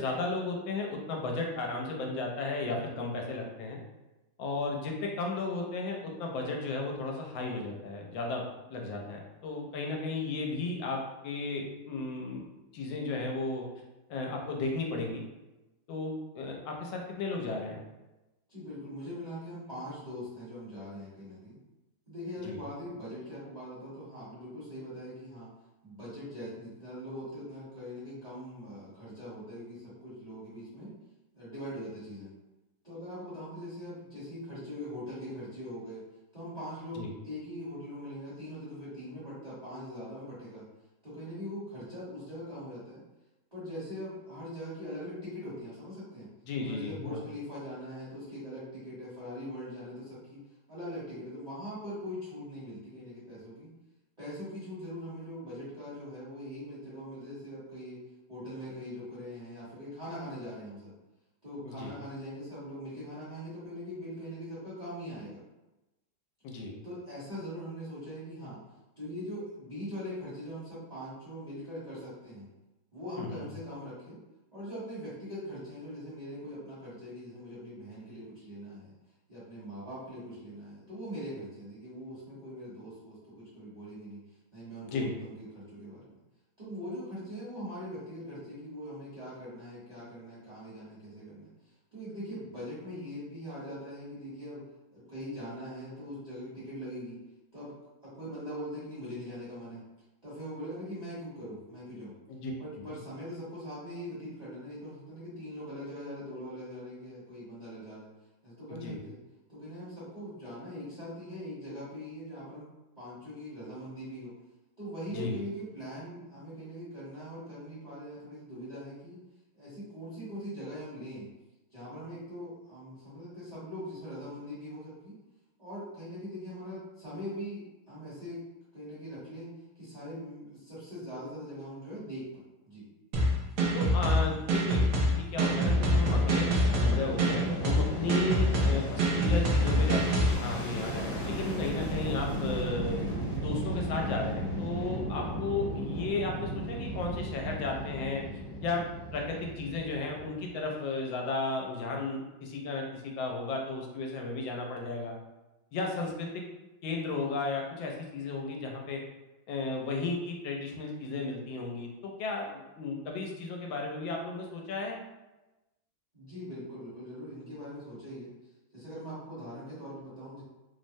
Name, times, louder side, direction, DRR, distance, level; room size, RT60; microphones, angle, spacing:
voice 1, 0.0-3.8 4.4-12.4 12.7-13.6 14.1-15.2 15.9-17.8 22.4-22.6 37.0-37.1 46.5-47.2 61.6-61.9 66.4-66.8 73.2-73.4 84.9-85.1 102.3-102.5 108.8-109.0 115.1-115.3 133.7-143.0 143.4-148.8 149.1-155.2 155.7-156.4 156.8-159.0 159.5-162.4 162.8-165.0, left 3 dB, 80° left, 1 dB, 1.3 m, -34 dB
voice 2, 18.5-21.6 22.1-25.5 25.8-30.9 31.3-32.3 32.8-36.0 36.3-40.6 41.0-43.0 43.5-46.3 46.6-50.4 50.7-53.7 54.2-58.0 58.3-60.9 61.4-65.4 66.8-68.6 69.0-72.5 72.9-74.2 74.5-78.9 79.3-84.2 84.5-86.2 86.6-91.5 91.9-94.6 94.9-97.2 97.5-97.7 98.0-99.8 100.2-102.1 102.6-108.1 108.4-109.2 109.5-112.7 113.0-114.3 114.8-119.2 119.5-121.3 121.7-125.2 125.6-128.4 128.7-132.8 166.1-168.3 168.7-170.4, equal, 30° right, -11 dB, 0.8 m, -42 dB
sound 1, 133.1-140.3, equal, 85° right, 0.7 m, -25 dB
Fixed-wing aircraft airplane, 135.6-150.7, right 1 dB, 55° left, 1.0 m, -35 dB
3.3 x 2.0 x 2.6 m, 1.0 s
omnidirectional pair, 2.1 m